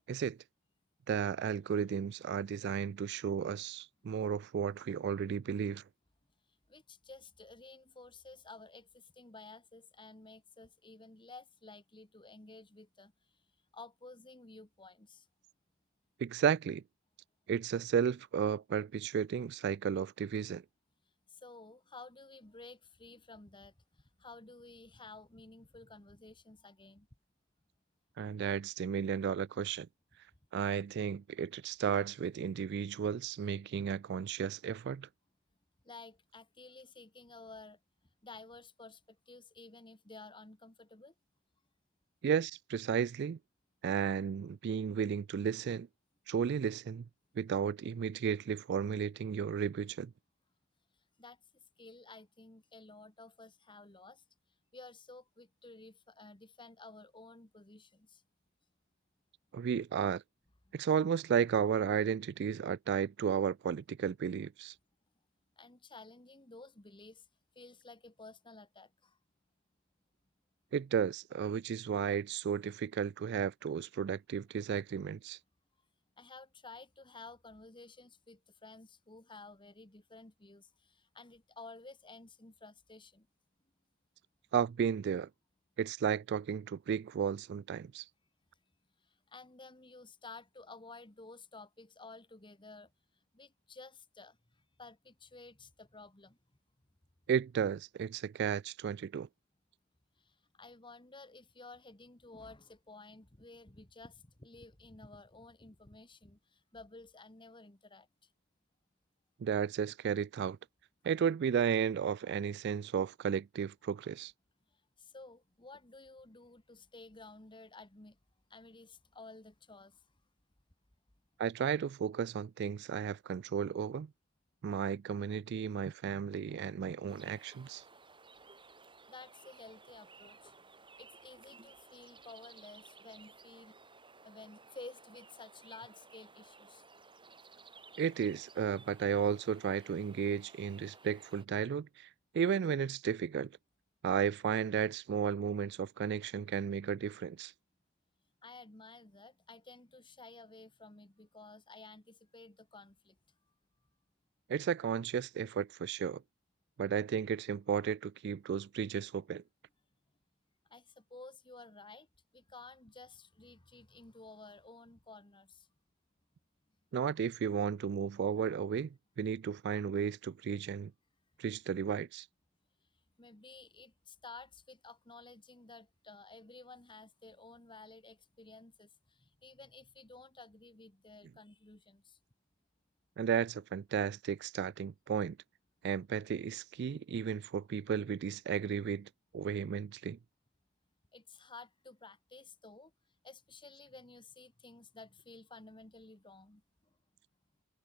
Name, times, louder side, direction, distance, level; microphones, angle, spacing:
voice 1, 1.1-5.8 16.2-16.8 17.5-20.6 28.2-29.9 30.5-35.1 42.2-43.4 43.8-45.9 46.3-47.0 47.4-50.1 59.5-60.2 60.7-64.7 70.7-75.4 84.5-85.3 85.8-88.1 97.3-99.3 109.4-110.6 111.0-114.3 121.4-124.1 124.6-127.8 138.0-142.1 142.3-143.5 144.0-147.5 154.5-156.2 156.8-159.4 166.9-168.9 169.2-170.9 171.4-172.3 183.2-185.4 185.8-189.1 189.3-190.2, right 7 dB, 55° right, 0.3 m, -33 dB
voice 2, 6.7-13.1 13.7-15.2 21.3-27.1 35.8-37.8 38.2-41.1 51.2-51.4 51.8-54.2 54.7-58.2 60.7-60.8 65.6-67.2 67.5-69.2 76.2-83.3 89.3-92.9 93.3-94.4 94.8-96.4 100.2-108.1 115.0-118.2 118.5-120.0 129.1-130.5 131.0-133.7 134.2-136.8 148.4-153.2 160.7-162.1 162.3-165.7 167.9-168.0 173.2-182.2 191.1-192.9 193.2-196.6, left 3 dB, 25° left, 1.7 m, -53 dB
sound 1, 127.1-141.4, right 4 dB, 25° right, 5.3 m, -57 dB
head